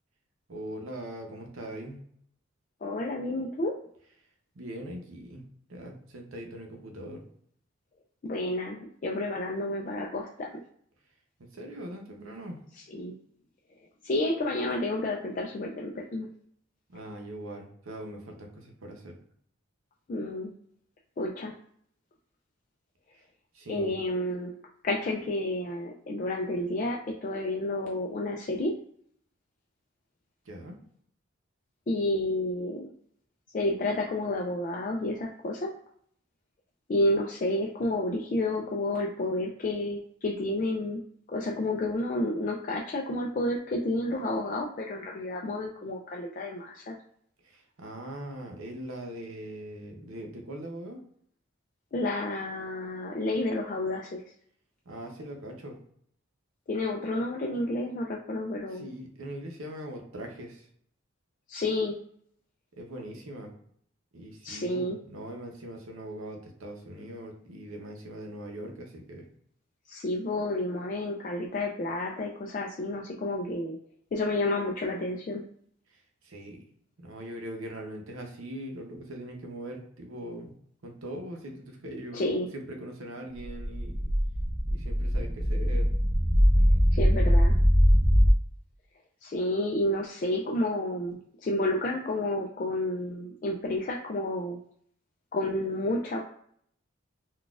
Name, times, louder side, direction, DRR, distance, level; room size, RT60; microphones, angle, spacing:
voice 1, 0.5-2.0 4.5-5.4 5.7-7.2 11.5-12.6 16.9-19.1 23.5-23.9 30.5-30.7 47.4-51.0 54.9-55.8 58.7-60.7 62.8-63.5 64.1-69.2 76.2-76.7 77.0-80.5 80.8-84.1 84.7-85.9, right 1 dB, 85° right, 2 dB, 0.7 m, -41 dB
voice 2, 2.8-3.7 8.2-10.6 12.9-13.1 14.0-16.3 20.1-20.5 21.2-21.5 23.7-24.5 24.8-28.7 31.9-32.9 33.5-35.7 36.9-41.0 41.3-46.9 51.9-54.2 56.7-58.9 61.5-62.0 64.4-65.0 69.9-73.8 74.1-75.4 82.1-82.5 86.9-87.6 89.2-94.6 95.3-96.2, left 1 dB, 40° left, -1 dB, 0.3 m, -30 dB
sound 1, 83.4-88.3, equal, 30° right, 0.5 m, -22 dB
3.9 x 2.3 x 2.4 m, 0.64 s
head